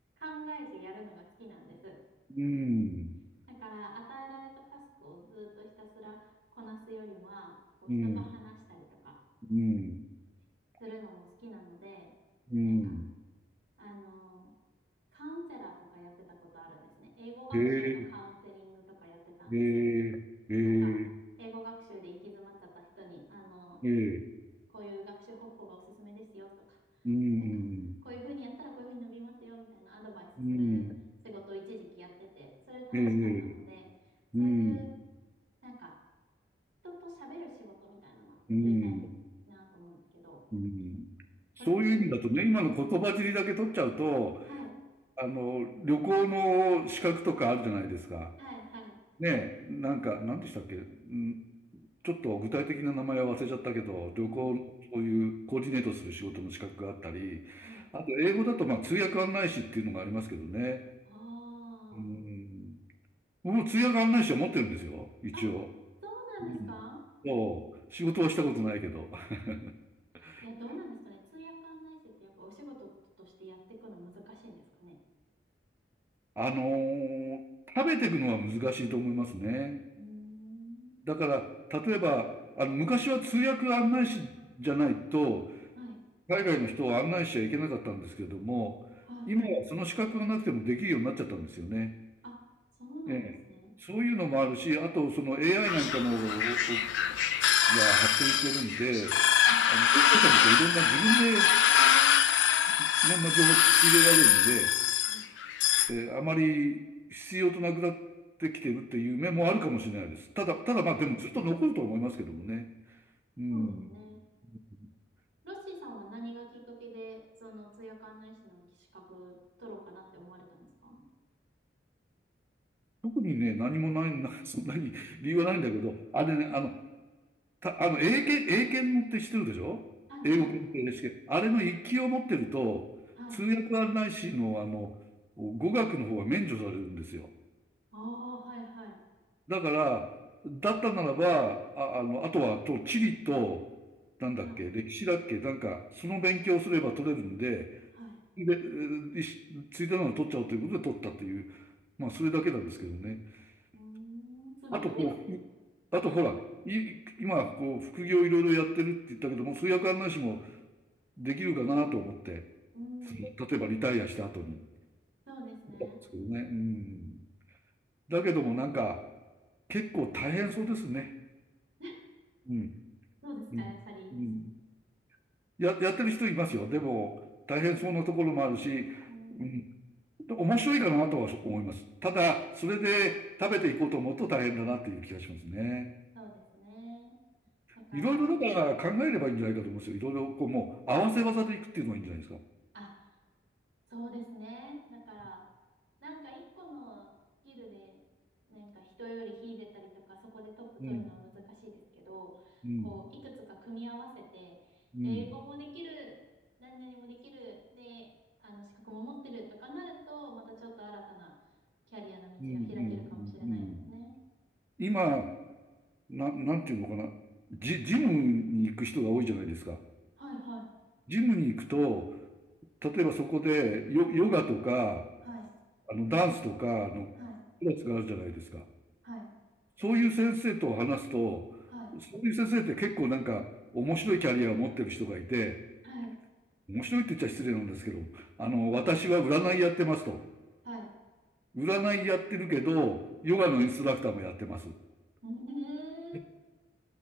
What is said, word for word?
考えずやるのが好きなんです。うん。だから与えられたタスクをずっとひたすらこなすよりは、こう人と話したりとかするのも好きなので、うん、なんかあのカウンセラーとかやってたことあるんですね。英語学習のカウンセリングとかやってたんですよ。えー、なんか英語学習で行き詰まっちゃった人にあの、えー、こういう学習方法がおすすめですよとか、うん、こういうふうにやったらこういうふうに伸びますよみたいなアドバイスする仕事を一時期やってて、それ楽しかったので、うん、そういうなんか人と喋る仕事みたいなのをやりたいなと思うんですけど、うん、そういう意味だとね、今の言葉尻だけ取っちゃうと、はい、あの旅行の資格とかあるじゃないですか。はいはい、ね、なんか何でしたっけ、うん、ちょっと具体的な名前は忘れちゃったけど、旅行そういうコーディネートする仕事の資格があったり、あと英語だとまあ通訳案内士っていうのがありますけどね。あ、うん、僕も通訳案内士は持ってるんですよ、一応。そうなんですか？うん、そう、仕事はしたことないけど。え、どうなんですかね、通訳案内士ってやっぱお仕事としてやっていくの難しいんですかね？あのー、食べていくのは難しいと思いますね。だから例えばあの昔は通訳案内士じゃないと海外の人を案内しちゃいけなかったんですけれども、今はその資格がなくてもできるようになっちゃったんですよね。あ、そうなんですね。そういうのもあるし、あとその エーアイ なんかもが発展してるんで、あの高校生もいろんな自分でいろんな情報を入れられるので、えー、あまり必要となくなってきてるっていう面もあるかもしれないです。ただただまあでもずっと残ると思いますけどもね。うん。ロッシーさんは何がきっかけでその通訳案内士の資格取ろうかなって思われたんですか？特にね、何もないな、そんなに理由はないんだけど、あれね、あの、たあの英検、英検持って知ってるでしょ？英語検定試験。あれの一級を持ってると、通訳案内士のあの語学の方が免除されるんですよ。ああ、はいはい。だから、だったならば、あ、あの、あとはと地理と、なんだっけ、歴史だっけ、なんか、その勉強をすれば取れるんで、はい、で、ついたのを取っちゃおうということで取ったっていう、まあ、それだけなんですけどね。あと、こう、あとほら、い今、こう、副業いろいろやってるって言ったけども、通訳案内士もできるかなと思って、その例えばリタイアした後に。そうですね。うん。だけども、なんか、結構大変そうですね。うん。そうですか、やっぱり。うん、や、やってる人いますよ。でも、大変そうなところもあるし、うん、面白いかなとは思います。ただ、それで食べていこうと思うと大変だなっていう気がしますね。そうですね。いろいろだから考えればいいんじゃないかと思うんですよ。いろいろこうもう合わせ技でいくっていうのがいいんじゃないですか。あ、そうですね。だから、なんか一個のスキルで、なんか人より秀でたりとか、そこでトップ取るのは難しいですけど、うん、こういくつか組み合わせて、うん、英語もできる、何々もできる、で、あの資格も持ってるとかなると、またちょっと新たなキャリアの道が開けるかもしれないですね。今、な、なんていうのかな、ジ、ジムに行く人が多いじゃないですか。はいはい。ジムに行くと、例えばそこでヨ、ヨガとか、はい、あのダンスとかのクラスがあるじゃないですか。はい。そういう先生と話すと、はい、そういう先生って結構なんか面白いキャリアを持ってる人がいて、はい、面白いって言っちゃ失礼なんですけど、あの、私は占いやってますと。はい、占いやってるけど、ヨガのインストラクターもやってます。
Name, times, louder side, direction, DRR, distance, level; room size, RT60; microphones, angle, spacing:
voice 1, 0.2-2.0 3.5-7.5 7.8-9.2 10.8-12.1 12.6-12.9 13.8-14.5 15.1-19.8 20.6-20.9 21.4-23.8 24.7-26.8 27.4-27.5 28.0-30.9 31.2-33.9 34.4-34.9 35.6-36.0 36.8-39.1 39.5-40.4 41.6-42.1 44.4-44.7 48.4-49.0 54.2-54.5 57.6-57.9 61.0-62.1 65.3-65.5 66.0-67.0 70.4-72.9 73.2-75.0 80.0-81.1 85.8-86.0 89.1-89.3 92.2-92.4 92.8-93.7 99.5-99.7 105.0-105.3 113.5-114.2 115.4-121.0 125.5-125.7 126.4-126.5 130.1-130.6 133.2-133.4 137.9-139.0 144.4-144.7 147.9-148.2 153.7-155.1 156.0-156.2 162.7-163.3 165.3-166.0 171.8-172.0 173.2-174.2 179.1-179.6 186.1-187.2 187.7-188.3 192.7-192.9 193.9-195.4 196.0-197.1 197.4-198.0 198.5-206.2 206.6-208.1 208.4-211.3 211.9-214.2 220.2-220.7 225.2-225.5 227.2-227.4 229.0-229.3 231.7-232.0 235.8-236.1 240.6-240.9 245.2-246.2, right 1 dB, 85° right, -2 dB, 1.7 m, -46 dB
voice 2, 2.3-3.1 7.9-8.3 9.5-10.0 12.5-13.1 17.5-18.1 19.5-20.2 20.5-21.1 23.8-24.2 27.0-28.0 30.4-31.0 32.9-33.5 34.3-34.8 38.5-39.1 40.5-41.1 41.7-44.4 45.2-48.3 49.2-51.4 52.0-54.6 54.9-60.8 61.9-62.8 63.4-65.7 66.5-66.6 67.2-69.7 70.2-70.4 76.4-77.4 77.7-79.8 81.1-82.3 82.6-84.3 84.6-85.6 86.3-88.8 89.3-91.9 93.1-93.2 93.8-96.8 97.7-99.1 99.7-101.5 102.8-104.7 105.9-106.8 107.1-108.0 108.4-112.7 113.4-113.9 123.0-126.7 127.6-129.8 130.2-132.8 133.4-134.9 135.4-137.3 139.5-140.0 140.4-143.6 144.2-147.7 148.4-151.4 152.0-153.2 154.7-155.4 155.9-160.4 161.2-162.4 163.2-164.6 166.1-167.2 168.1-169.0 169.7-171.1 172.5-172.7 173.5-173.6 174.1-174.5 175.6-177.1 177.5-179.1 179.4-179.6 180.2-185.9 187.9-192.4 200.8-201.1 202.6-203.0 204.9-205.3 212.4-213.9 214.8-215.3 216.1-217.1 217.5-219.8 221.1-222.1 222.8-225.0 225.9-227.1 227.6-228.6 229.8-231.4 232.1-233.4 233.7-235.6 236.7-240.2 241.5-244.8, right 1 dB, 15° right, 4 dB, 0.4 m, -30 dB
sound 1, 95.7-105.9, left 10 dB, 85° left, 0.3 m, -24 dB
12.0 x 6.0 x 2.4 m, 1.3 s
head